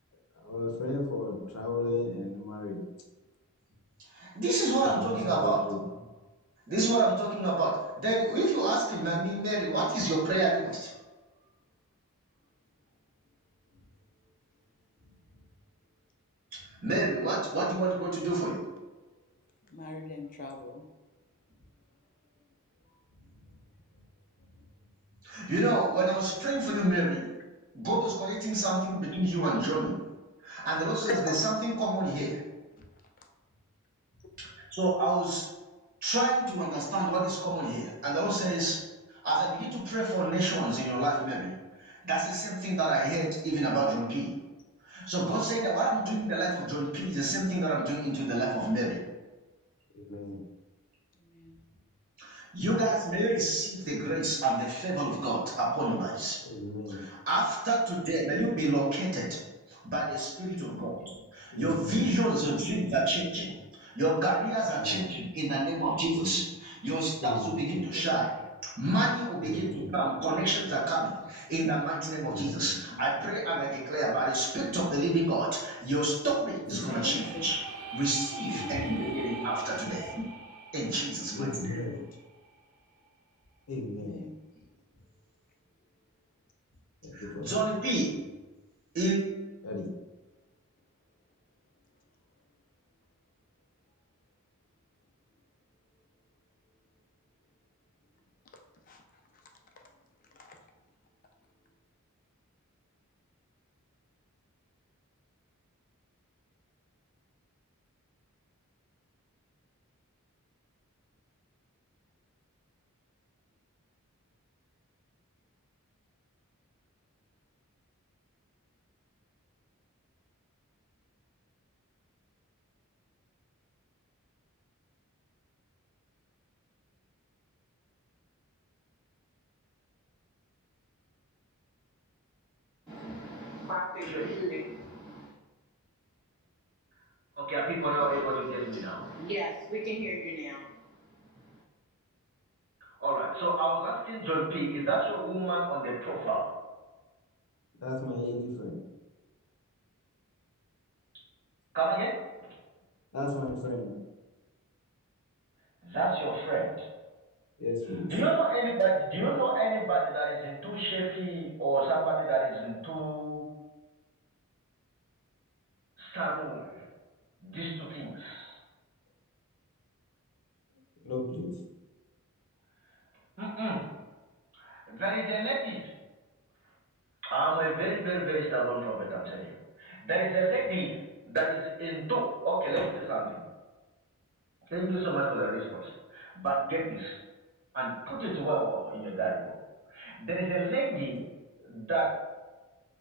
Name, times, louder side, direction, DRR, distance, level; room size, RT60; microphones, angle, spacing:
voice 1, 0.4-2.8 4.8-5.8 49.9-50.4 56.4-57.0 61.5-62.2 64.8-65.1 66.1-66.4 67.2-67.9 69.4-69.9 72.2-72.8 74.0-74.1 76.7-77.0 78.5-79.0 81.3-82.0 83.7-84.2 87.0-87.6 89.6-89.9 147.8-148.8 153.1-154.0 157.6-158.1 171.0-171.5, left 2 dB, 75° left, 1 dB, 0.6 m, -35 dB
voice 2, 4.1-5.6 6.7-7.7 8.0-10.9 16.8-18.6 25.2-27.3 27.7-30.0 30.4-32.4 34.7-35.4 36.0-38.8 39.1-41.5 41.8-44.3 44.8-49.0 52.2-56.4 57.0-59.3 59.7-63.5 63.8-68.3 68.6-77.6 77.9-80.2 80.7-81.7 87.1-88.1 88.9-89.2 134.1-134.2 137.5-139.0 143.0-146.5 151.7-152.1 155.8-156.8 158.1-163.4 166.0-166.8 167.4-168.5 173.4-173.8 174.6-175.9 177.3-181.0 181.2-183.4 184.7-187.2 187.7-189.4 189.9-191.2 191.6-192.2, right 2 dB, 40° right, -6 dB, 1.2 m, -29 dB
voice 3, 19.6-20.8 22.9-23.0 31.0-31.6 51.1-51.6 59.1-59.4 60.7-61.1 63.2-63.5 67.9-68.3 77.0-77.5 78.3-78.7 79.8-80.1 81.5-82.1 84.0-84.4 98.9-99.0 99.3-99.4 100.3-100.6, left 2 dB, 35° left, 3 dB, 0.4 m, -39 dB
sound 1, 76.7-82.5, right 3 dB, 90° right, 0.4 m, -43 dB
voice 4, 132.9-135.3 138.0-138.2 138.7-141.6, equal, 5° left, -17 dB, 1.3 m, -38 dB
3.9 x 2.3 x 2.5 m, 1.2 s
head